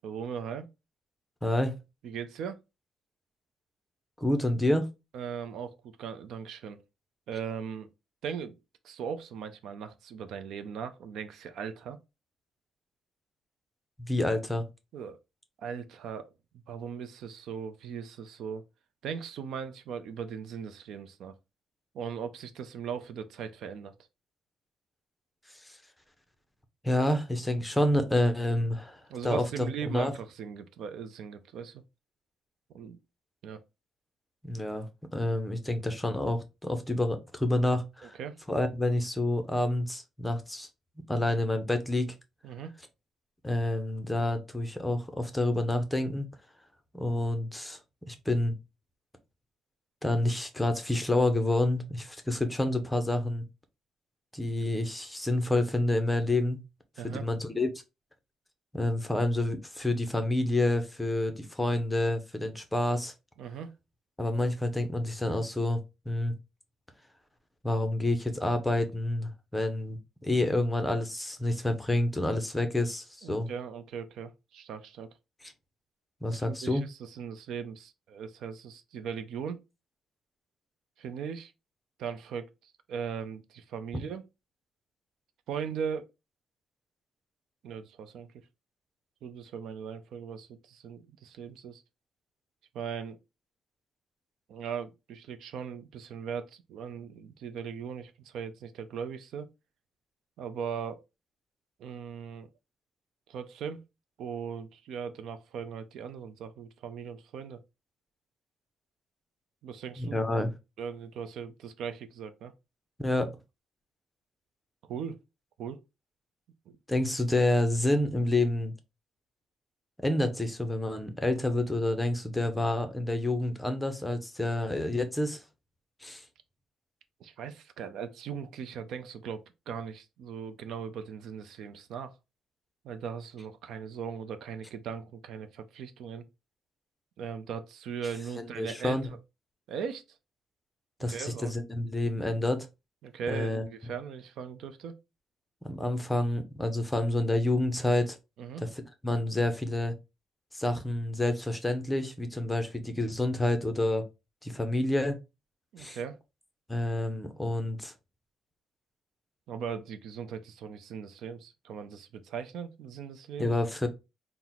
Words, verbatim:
Romeo, hi, Hi, wie geht's dir? gut und dir? Ähm, auch gut, ga- Dankeschön. Ähm, denkst du auch so manchmal nachts über dein Leben nach und denkst dir, Alter, Wie, Alter? ja, Alter, warum ist es so? Wie ist es so? Denkst du manchmal über den Sinn des Lebens nach und ob sich das im Laufe der Zeit verändert? Ja, ich denke schon ähm, Also da was oft dem darüber Leben nach. einfach Sinn gibt, weil Sinn gibt, weißt du? Und ja, Ja, ähm, ich denke da schon auch oft über, drüber nach. okay. Vor allem, wenn ich so abends, nachts alleine in meinem Bett lieg, Mhm. ähm, da tue ich auch oft darüber nachdenken. Und ich bin da nicht gerade viel schlauer geworden. Ich, es gibt schon so ein paar Sachen, die ich sinnvoll finde im Leben, für die Aha. man so lebt. Ähm, vor allem so für die Familie, für die Freunde, für den Spaß. Mhm. Aber manchmal denkt man sich dann auch so, hm, warum gehe ich jetzt arbeiten, wenn eh irgendwann alles nichts mehr bringt und alles weg ist? So, Okay, okay, okay. Stark, stark. was Für sagst mich du? ist das Sinn des Lebens. Es heißt, es ist die Religion, finde ich. Dann folgt ähm, die Familie, Freunde. Ne, das war's eigentlich. So, das wäre meine Reihenfolge, was so das Sinn des Lebens ist. Ich meine, ja, ich lege schon ein bisschen Wert an die Religion. Ich bin zwar jetzt nicht der Gläubigste, aber mh, trotzdem. Und ja, danach folgen halt die anderen Sachen mit Familie und Freunde. Was denkst du? Ja, Ja, du hast ja das Gleiche gesagt, ne? ja. Cool, cool. Denkst du, der Sinn im Leben ändert sich so, wenn man älter wird, oder denkst du, der war in der Jugend anders, als der äh, jetzt ist? Ich weiß es gar nicht. Als Jugendlicher denkst du, glaub, gar nicht so genau über den Sinn des Lebens nach. Weil da hast du noch keine Sorgen oder keine Gedanken, keine Verpflichtungen. Ähm, da hast du ja Ich nur finde deine Eltern. schon, Echt? dass Okay, sich der oh, Sinn im Leben ändert. okay, Äh, inwiefern, wenn ich fragen dürfte? Am Anfang, also vor allem so in der Jugendzeit, Mhm. da findet man sehr viele Sachen selbstverständlich, wie zum Beispiel die Gesundheit oder die Familie. Okay. Ähm, und Aber die Gesundheit ist doch nicht Sinn des Lebens. Kann man das so bezeichnen, Sinn des ja, Lebens? aber für,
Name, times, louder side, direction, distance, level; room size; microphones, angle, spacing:
voice 1, 0.0-0.7 2.0-2.6 5.1-6.8 7.3-7.9 8.2-8.6 8.8-12.0 14.9-15.2 15.6-16.3 16.7-18.6 19.0-21.3 21.9-24.0 29.1-31.8 32.7-33.0 33.4-33.6 35.3-35.4 38.0-38.4 42.4-42.7 57.0-57.3 63.4-63.7 73.2-75.1 76.2-79.6 81.0-81.5 82.0-84.3 85.5-86.1 87.6-88.3 89.2-91.8 92.7-93.2 94.5-99.5 100.4-101.0 101.8-102.5 103.3-103.8 104.2-107.6 109.6-110.2 110.8-112.5 114.9-115.2 115.6-115.8 116.7-116.8 127.2-132.2 132.8-136.2 137.2-139.2 139.7-140.0 141.0-141.5 143.0-144.9 148.4-148.6 155.7-156.2 159.5-163.5, right 7 dB, 70° right, 0.5 m, -39 dB
voice 2, 1.4-1.7 4.2-4.9 14.1-14.6 25.6-25.8 26.8-30.1 34.4-34.9 35.1-38.2 38.5-40.7 41.1-42.1 43.4-46.3 46.9-47.8 48.1-48.5 50.0-53.4 54.3-56.6 57.0-57.7 58.7-63.1 64.2-65.8 66.1-66.3 67.6-73.5 76.2-76.8 110.0-110.5 113.0-113.3 116.9-118.7 120.0-125.4 126.0-126.2 138.4-139.1 141.0-142.7 143.3-143.6 145.6-148.2 149.0-149.9 150.5-154.1 154.4-155.2 155.8-156.0 156.7-157.9 163.4-163.9, left 1 dB, 5° left, 0.5 m, -28 dB
4.3 x 2.0 x 3.8 m
cardioid pair, 170°, 0 cm